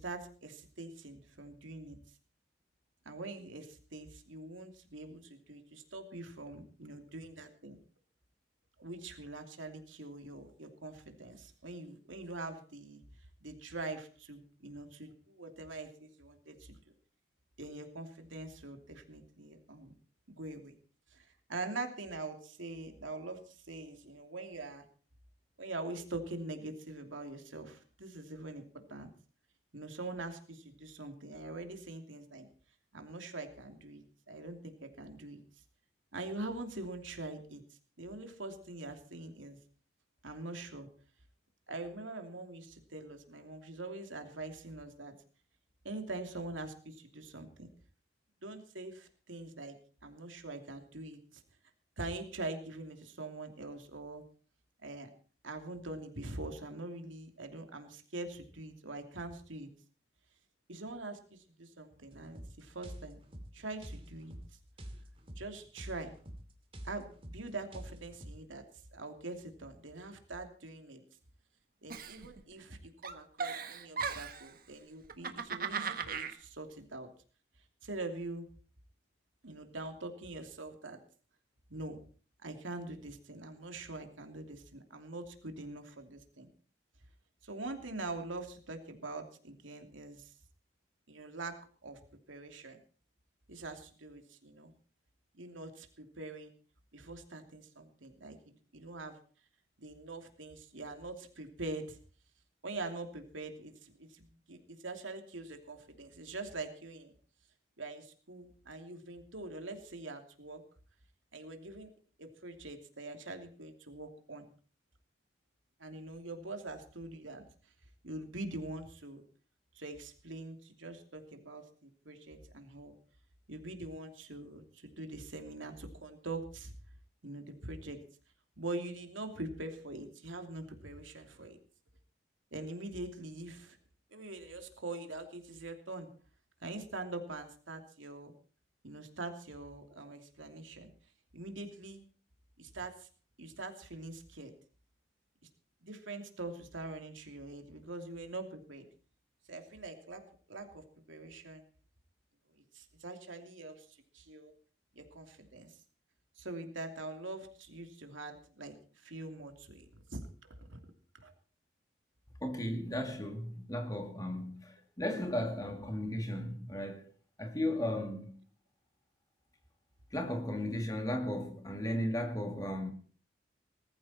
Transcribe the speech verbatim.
start hesitating from doing it. And when you hesitate, you won't be able to do it. To stop you from, you know, doing that thing, which will actually kill your your confidence. When you when you don't have the the drive to, you know, to do whatever it is you wanted to do, then your confidence will definitely um go away. And another thing I would say, that I would love to say is, you know, when you are when you're always talking negative about yourself, this is even important. You know, someone asks you to do something and you're already saying things like, I'm not sure I can do it. I don't think I can do it. And you haven't even tried it. The only first thing you're saying is, I'm not sure. I remember my mom used to tell us, my mom, she's always advising us that anytime someone asks you to do something, don't say f- things like, I'm not sure I can do it. Can you try giving it to someone else? Or uh, I haven't done it before, so I'm not really, I don't, I'm scared to do it, or I can't do it. If someone asks you to do something and it's the first time, try to do it. Just try. I build that confidence in you that I'll get it done. Then after doing it, then even if you come across any obstacle, then it will be it will be easy for you to sort it out. Instead of you, you know, down talking yourself that no, I can't do this thing. I'm not sure I can do this thing. I'm not good enough for this thing. So one thing I would love to talk about again is, you know, lack of preparation. This has to do with, you know, you not preparing before starting something. Like you, you don't have the enough things. You are not prepared. When you are not prepared, it's it's it actually kills your confidence. It's just like you in you are in school and you've been told, or let's say you're at work and you were given a project that you're actually going to work on, and you know your boss has told you that you'll be the one to to explain, to just talk about the project and how you'll be the one to to do the seminar, to conduct, you know, the project, but you did not prepare for it, you have no preparation for it. Then immediately, if maybe they just call you that, okay, it is your turn, can you stand up and start your, you know, start your um, explanation? Immediately, you start you start feeling scared. It's- Different thoughts will start running through your head because you were not prepared. So I feel like lack lack of preparation, you know, it's it actually helps to kill your confidence. So with that, I would love to you to add like few more to it. Okay, that's true. Lack of um. Let's look at um communication. All right. I feel um lack of communication, lack of um, learning, lack of um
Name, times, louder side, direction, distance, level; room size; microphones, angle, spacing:
voice 1, 0.0-2.0 3.0-7.8 8.8-13.0 13.4-16.8 17.6-19.9 20.3-20.8 21.1-24.9 25.6-29.1 29.7-32.5 32.9-35.4 36.1-37.6 38.0-39.6 40.2-40.9 41.7-45.1 45.8-47.7 48.4-49.8 50.0-51.4 52.0-54.2 54.8-55.1 55.4-59.7 60.7-63.2 63.5-64.3 65.4-66.1 66.8-68.6 68.9-71.0 71.8-77.1 77.8-78.5 79.4-81.0 81.7-82.0 82.4-86.5 87.4-90.3 91.1-91.6 91.8-92.0 92.3-92.8 93.5-94.7 95.3-96.5 96.9-99.2 99.8-102.0 102.6-107.1 107.8-110.6 111.3-111.9 112.2-114.5 115.8-117.4 118.0-119.2 119.7-123.0 123.5-126.7 127.2-128.0 128.6-131.6 132.5-133.8 134.1-136.1 136.6-138.3 138.8-140.9 141.3-142.0 142.6-143.1 143.4-144.5 145.8-148.8 149.5-150.2 150.5-151.6 152.7-153.9 154.1-154.5 154.9-155.8 156.4-160.8 161.2-161.3, right 2 dB, 80° right, 2.8 m, -44 dB
sound 1, 62.1-68.4, equal, 30° right, 2.5 m, -48 dB
Giggle, 71.9-72.7 73.0-74.5 75.0-76.3, right 5 dB, 45° right, 1.5 m, -37 dB
voice 2, 162.4-167.1 167.4-168.4 170.1-172.9, left 1 dB, 20° left, 2.3 m, -35 dB
20.0 x 14.5 x 4.3 m
head